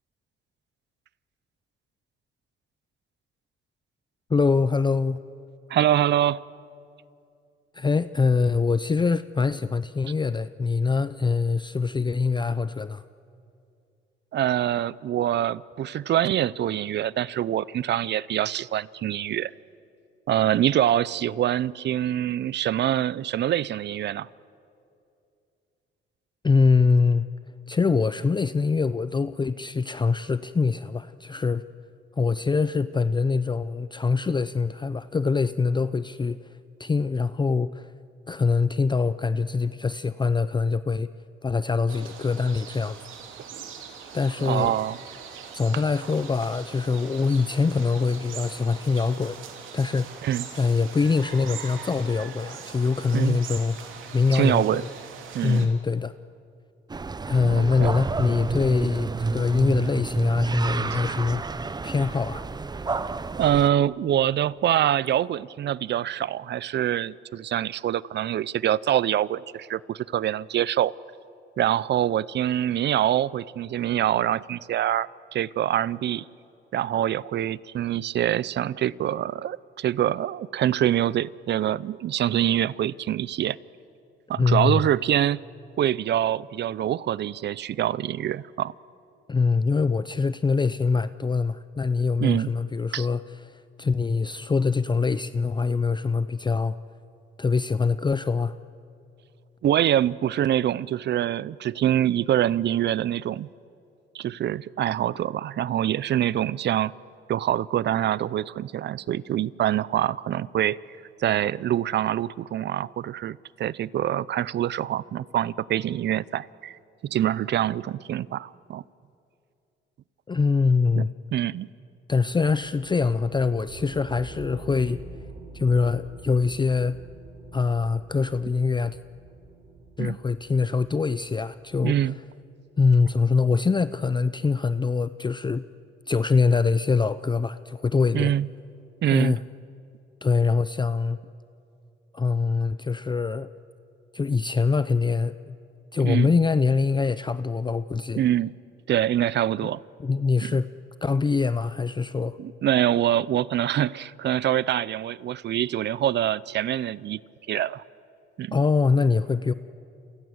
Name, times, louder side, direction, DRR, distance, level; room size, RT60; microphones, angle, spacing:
voice 1, 4.3-5.2 7.7-13.0 26.4-27.3 27.7-31.6 32.2-36.4 36.8-37.9 38.3-41.1 41.4-43.1 44.1-44.7 45.5-49.4 49.7-50.1 50.5-53.8 54.1-54.9 55.4-56.1 57.3-61.4 61.8-62.5 84.4-84.8 89.3-96.8 97.4-98.5 120.3-121.1 122.1-125.0 125.5-127.0 127.5-129.0 130.0-132.1 132.8-135.6 136.1-138.3 139.1-139.4 140.2-141.2 142.1-143.5 144.1-145.5 145.9-148.2 149.6-149.7 150.0-150.7 151.0-152.4 158.5-159.5, left 4 dB, 20° left, 14 dB, 0.6 m, -24 dB
voice 2, 5.7-6.4 14.3-19.5 20.3-24.3 44.4-45.0 50.2-50.5 53.1-53.4 54.3-54.8 55.3-55.7 57.4-57.9 63.3-70.9 71.6-76.2 76.7-83.6 84.3-85.4 85.8-88.7 92.2-92.5 92.9-93.1 99.6-103.5 104.1-106.9 107.3-110.8 111.2-118.8 121.0-121.1 121.3-121.7 130.0-130.2 131.8-132.2 138.1-138.5 139.0-139.4 146.0-146.3 148.2-148.5 148.9-149.8 150.5-150.6 152.4-157.2 157.5-157.8 158.4-158.6, right 11 dB, 60° right, 22 dB, 0.6 m, -25 dB
sound 1, 41.9-55.7, right 7 dB, 80° right, 3.2 m, -41 dB
sound 2, 56.9-63.7, right 4 dB, 20° right, 0.7 m, -30 dB
sound 3, 122.3-132.3, right 4 dB, 45° right, 4.1 m, -46 dB
29.5 x 23.5 x 8.0 m, 2.6 s
cardioid pair, 90°, 20 cm